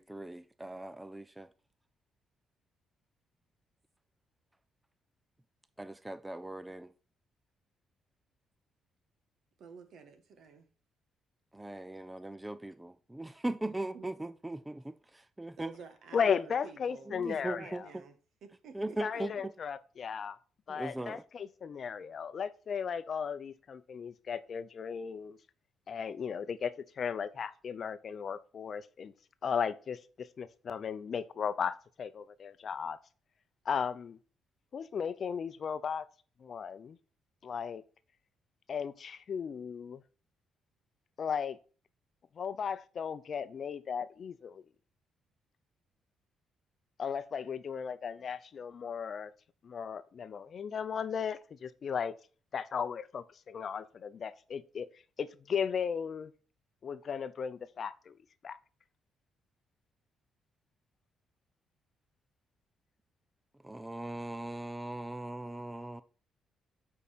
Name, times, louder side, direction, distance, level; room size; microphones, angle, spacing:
voice 1, 0.0-1.5 5.8-6.9 11.5-15.7 17.1-17.8 18.7-19.5 20.7-21.2 63.6-66.0, right 1 dB, 10° right, 0.4 m, -39 dB
voice 2, 9.6-10.6 13.6-14.1 15.6-18.1 18.4-19.0 19.3-19.4, right 5 dB, 70° right, 1.5 m, -50 dB
voice 3, 16.1-17.8 19.0-20.4 20.7-25.4 25.9-29.1 29.4-33.0 33.7-34.2 34.7-36.0 36.4-37.0 37.4-37.8 38.7-40.0 41.2-41.6 42.4-44.6 47.0-49.3 49.6-52.1 52.5-54.9 55.2-56.3 56.8-58.1 58.4-58.6, left 7 dB, 50° left, 0.6 m, -36 dB
8.4 x 4.8 x 4.2 m
cardioid pair, 90°, 0 cm